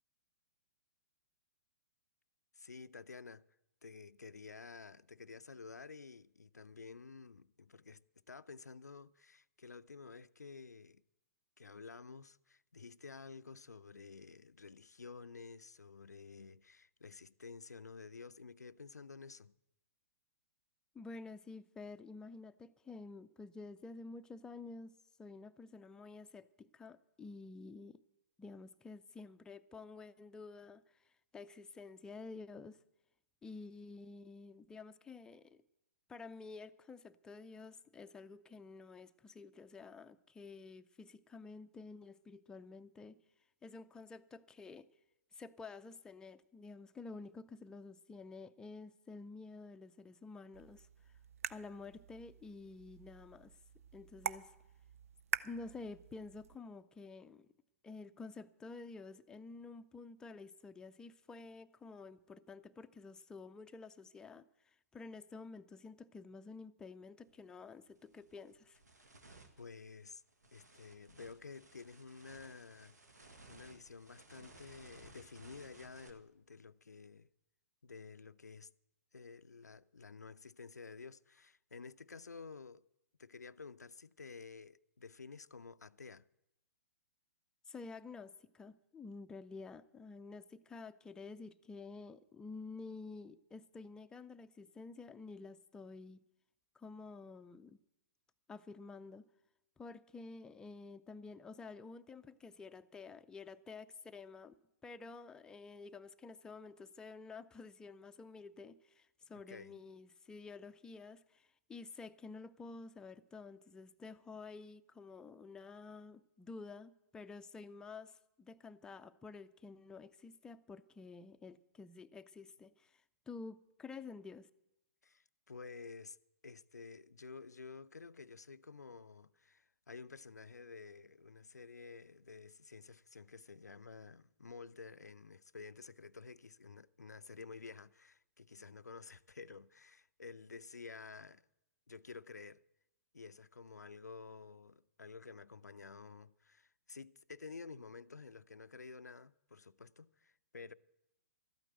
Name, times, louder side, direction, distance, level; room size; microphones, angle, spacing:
voice 1, 2.5-3.5 3.8-11.0 11.6-19.5 69.6-70.2 70.5-73.0 73.5-77.3 77.8-78.7 79.1-82.8 83.2-86.2 109.5-109.8 125.0-126.2 126.4-141.4 141.9-142.6 143.1-150.7, left 4 dB, 85° left, 0.4 m, -51 dB
voice 2, 20.9-24.9 25.2-28.0 28.4-32.8 33.4-35.6 36.1-43.2 43.6-44.9 45.3-51.1 51.5-53.6 53.9-54.5 55.4-57.5 57.8-68.8 87.7-96.2 96.7-97.8 98.5-99.2 99.8-104.5 104.8-124.5, left 4 dB, 10° left, 0.4 m, -51 dB
sound 1, 50.5-56.6, right 8 dB, 55° right, 0.5 m, -45 dB
sound 2, 67.3-67.4 67.9-76.1, right 2 dB, 80° right, 1.7 m, -60 dB
13.0 x 9.0 x 7.9 m
figure-of-eight pair, 120°, 9 cm